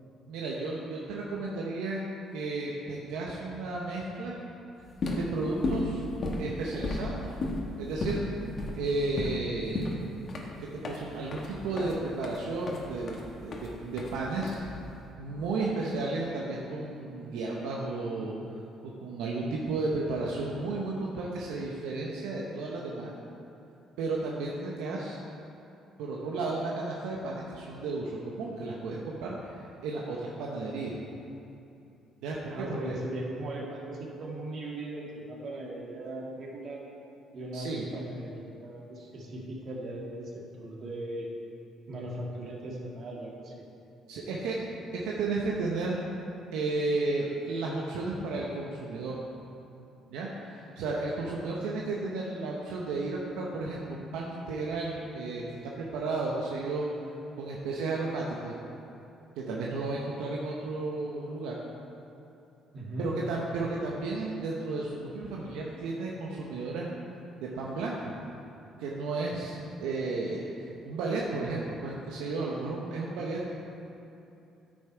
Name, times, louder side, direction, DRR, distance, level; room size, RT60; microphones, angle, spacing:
voice 1, 0.3-2.1 2.3-4.4 5.2-6.0 6.4-7.3 7.8-8.2 8.8-9.9 10.6-14.6 15.2-18.4 18.8-23.1 24.0-25.2 26.0-31.0 32.2-33.0 37.5-37.8 39.0-39.1 44.1-44.6 44.9-46.0 46.5-49.2 50.1-56.9 57.4-58.6 59.4-61.6 63.0-66.9 67.4-68.1 68.8-73.4, right 3 dB, 85° right, -3 dB, 0.9 m, -33 dB
sound 1, 4.8-15.0, left 2 dB, 50° left, 1.4 m, -34 dB
voice 2, 32.5-36.8 37.3-41.3 41.9-43.7 62.7-63.1, right 1 dB, 55° right, -2 dB, 1.9 m, -38 dB
10.0 x 6.3 x 4.6 m, 2.8 s
supercardioid pair, 75°, 0 cm